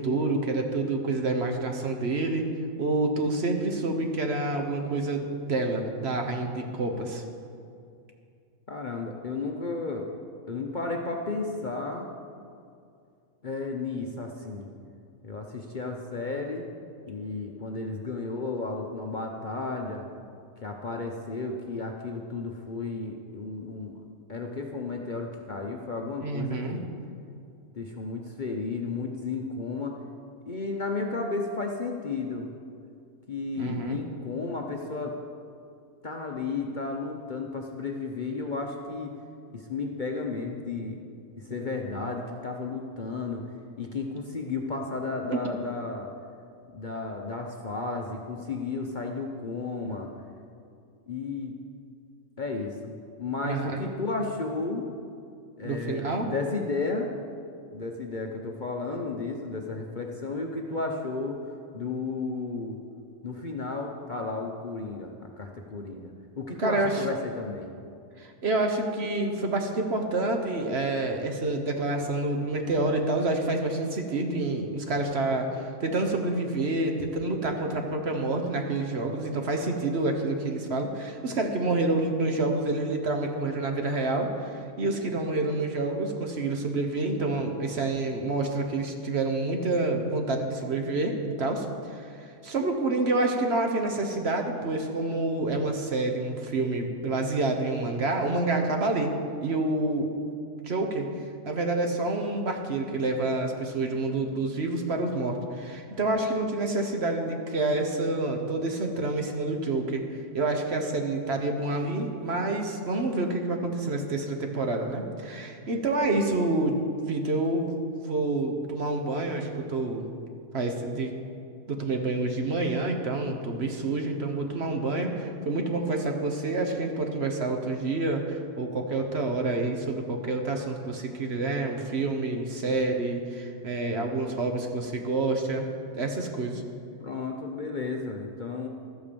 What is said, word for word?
futuro, que era tudo coisa da imaginação dele, ou tu sempre soube que era alguma coisa dela, da Rainha de Copas? Caramba, eu nunca, eu não parei pra pensar é, nisso assim. Eu assisti a série e quando eles ganhou a última batalha, que apareceu que aquilo tudo foi um, um- era o que? Foi um meteoro que caiu, foi alguma coisa que Uhum. deixou muitos feridos, muitos em coma. E na minha cabeça faz sentido que em Uhum. coma a pessoa tá ali, tá lutando para sobreviver. E eu acho que isso me pega mesmo de, de ser verdade, que tava lutando. E quem conseguiu passar da, da, da- da- das fases, conseguiu sair do coma. E é isso. Mas o que tu Aham. achou Do é, dessa final? ideia, dessa ideia que eu tô falando, disso, dessa reflexão, e o que tu achou do no final, tá lá o Coringa, a carta Coringa. O que tu Cara, eu acha que vai ser acho, também? eu acho que foi bastante importante é, essa declaração do meteoro e tal. Eu acho que faz bastante sentido e os caras estão tentando sobreviver, tentando lutar contra a própria morte naqueles jogos. Então faz sentido aquilo que eles falam. Os caras que morreram nos jogos, eles literalmente morreram na vida real. E os que não morreram nos jogos conseguiram sobreviver. Então isso aí mostra que eles tiveram muita vontade de sobreviver e tal. Sobre o Coringa, eu acho que não havia necessidade, pois como é uma série, um filme baseado em um mangá, o mangá acaba ali. E o Joker, na verdade, é só um barqueiro que leva as pessoas do mundo dos vivos para os mortos. Então eu acho que não tinha necessidade de criar essa, toda essa trama em cima do Joker. Eu acho que a série estaria bom ali, mas vamos ver o que é que vai acontecer nessa terceira temporada, né? Então é isso, Vitor. Eu vou tomar um banho, acho que eu tô. Faz de eu tomei banho hoje de manhã, então estou bem sujo, então vou tomar um banho. Foi muito bom conversar com você. Acho que a gente pode conversar outro dia ou qualquer outra hora aí sobre qualquer outro assunto que você quiser, um filme, série, é, alguns hobbies que você gosta, essas coisas. Pronto, beleza. Então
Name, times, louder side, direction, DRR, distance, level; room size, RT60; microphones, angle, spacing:
voice 1, 0.0-2.4 2.8-7.2 26.2-26.8 33.5-34.0 53.4-53.8 55.6-56.3 66.6-67.0 68.2-99.1 99.4-100.1 100.6-101.1 101.4-110.0 110.3-117.7 118.0-120.0 120.5-121.1 121.7-135.7 135.9-136.6, right 2 dB, 50° right, 3 dB, 1.3 m, -28 dB
voice 2, 8.7-10.1 10.5-12.1 13.4-14.7 15.2-16.7 17.1-20.1 20.6-24.0 24.3-26.9 27.8-30.0 30.4-32.5 33.3-35.1 36.0-39.1 39.5-41.0 41.4-43.5 43.8-46.1 46.7-50.1 51.1-51.5 52.4-52.9 53.2-54.9 55.6-57.1 57.7-61.4 61.7-62.8 63.2-66.1 66.4-67.7 137.0-138.7, left 3 dB, 40° left, 2 dB, 0.8 m, -33 dB
13.0 x 8.5 x 6.9 m, 2.4 s
omnidirectional pair, 1.5 m